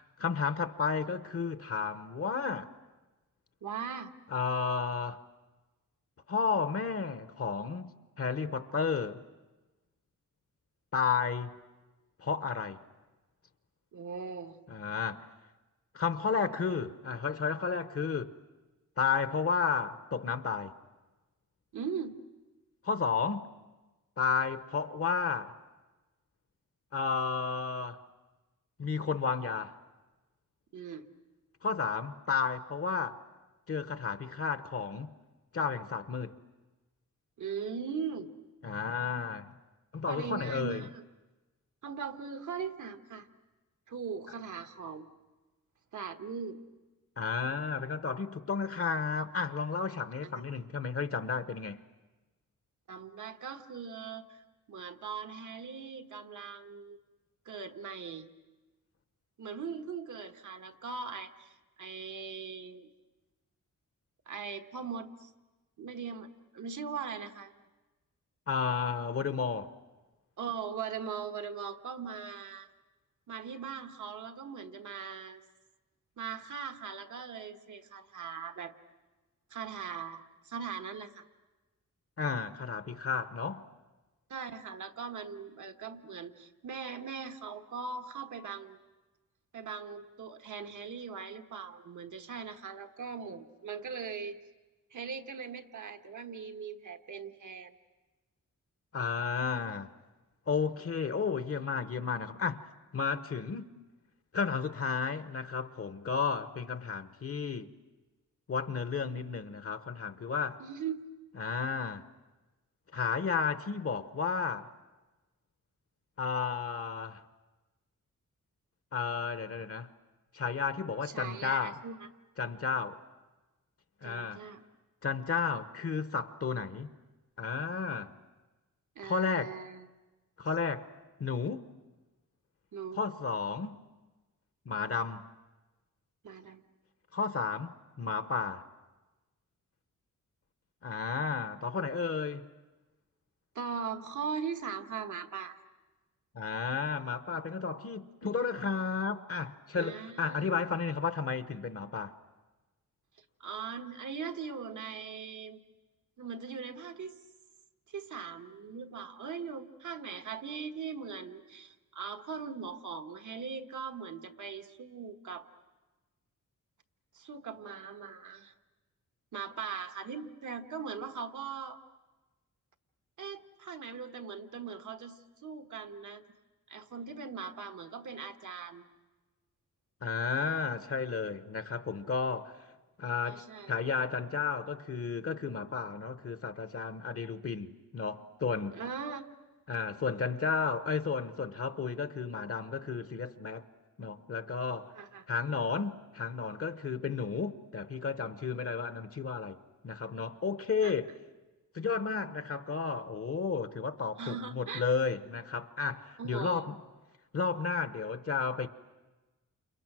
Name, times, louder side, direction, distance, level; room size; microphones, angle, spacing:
voice 1, 0.2-2.7 4.3-5.2 6.3-9.2 10.9-11.5 12.2-12.8 14.7-15.3 15.9-18.3 19.0-20.7 22.8-23.5 24.2-25.5 26.9-28.0 28.8-29.8 31.6-33.2 33.7-35.1 35.5-36.3 38.6-39.5 39.9-40.9 47.2-51.8 68.5-69.7 82.2-83.7 98.9-99.9 100.5-102.6 102.9-103.7 104.3-107.7 108.5-110.6 111.4-112.0 112.9-114.7 116.2-117.2 118.9-119.9 120.3-121.8 122.4-123.0 124.0-124.4 125.0-126.9 127.4-128.2 129.0-129.5 130.4-130.9 131.2-131.7 133.0-133.8 134.7-135.3 137.1-138.6 140.8-142.5 146.3-152.1 180.0-182.6 183.0-188.8 189.7-193.6 194.0-194.9 195.3-199.6 199.8-201.1 201.7-206.7 207.3-208.7, left 5 dB, 45° left, 0.9 m, -32 dB
voice 2, 3.6-4.1 13.9-14.6 21.7-22.2 30.7-31.1 37.4-38.3 40.1-41.0 41.8-43.3 43.9-45.1 45.9-46.6 52.9-57.0 57.4-58.3 59.4-62.9 64.3-65.3 65.8-67.5 70.4-72.7 73.3-75.4 76.2-78.7 79.5-81.2 84.3-88.8 89.5-94.4 94.9-97.7 110.6-111.0 121.0-122.1 124.0-124.6 128.9-129.9 132.7-133.0 136.2-136.6 143.5-145.6 149.7-150.5 153.4-155.6 156.2-157.2 157.9-165.5 167.1-168.5 169.3-171.8 173.2-176.2 176.7-178.8 183.2-183.7 188.7-189.3 194.9-195.2 200.8-200.9 204.2-204.9 206.2-206.7, right 6 dB, 65° right, 1.4 m, -40 dB
29.5 x 29.0 x 6.2 m
wide cardioid pair, 145°, 32 cm